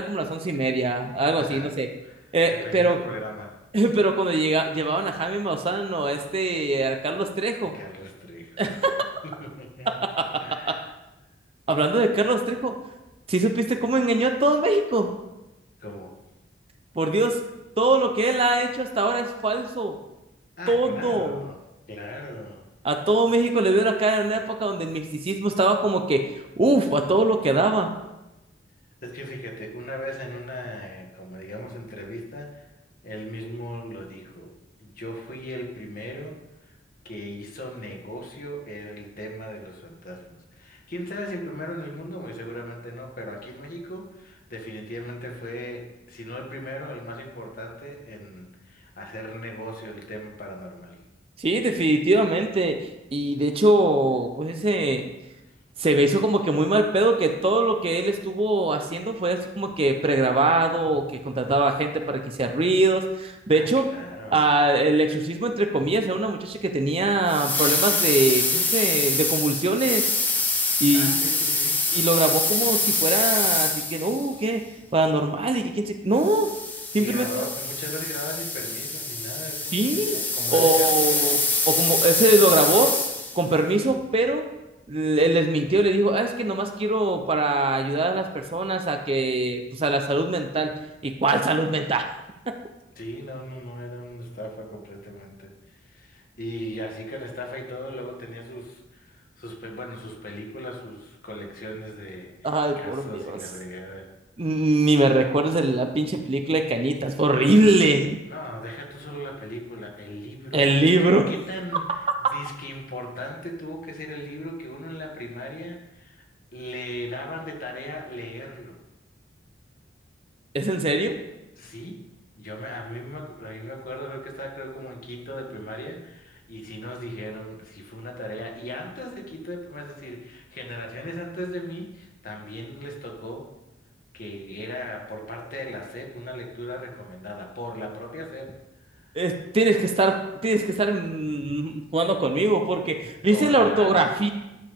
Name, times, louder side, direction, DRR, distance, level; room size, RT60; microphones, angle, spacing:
voice 1, 0.0-1.9 2.3-3.0 3.7-7.7 8.6-8.9 10.2-10.3 10.7-10.8 11.7-12.7 13.3-15.1 17.0-17.4 17.8-20.0 20.7-21.4 22.8-26.3 26.6-27.9 51.4-52.8 53.1-55.0 55.8-63.9 64.3-70.1 70.8-71.1 71.9-74.6 74.9-76.5 76.9-77.5 79.7-80.2 80.5-81.4 81.7-83.0 83.3-84.5 84.9-90.7 91.0-92.1 92.5-92.6 102.4-103.4 104.4-108.2 110.5-111.3 120.5-121.2 139.2-144.3, right 2 dB, 30° right, 6 dB, 0.6 m, -22 dB
voice 2, 1.3-1.7 2.0-3.6 7.7-8.8 9.2-10.0 10.4-10.9 15.8-16.2 20.6-21.6 21.9-22.6 29.0-32.7 33.0-34.5 34.8-36.8 37.0-51.0 63.5-64.5 70.9-71.8 76.9-81.4 92.9-104.1 108.2-116.2 116.5-118.8 121.6-133.5 134.1-139.2 143.3-144.1, equal, 50° left, 2 dB, 1.5 m, -37 dB
sound 1, 67.3-74.3 76.2-83.5, left 3 dB, 10° left, 0.6 m, -25 dB
11.5 x 7.0 x 3.6 m, 0.97 s
head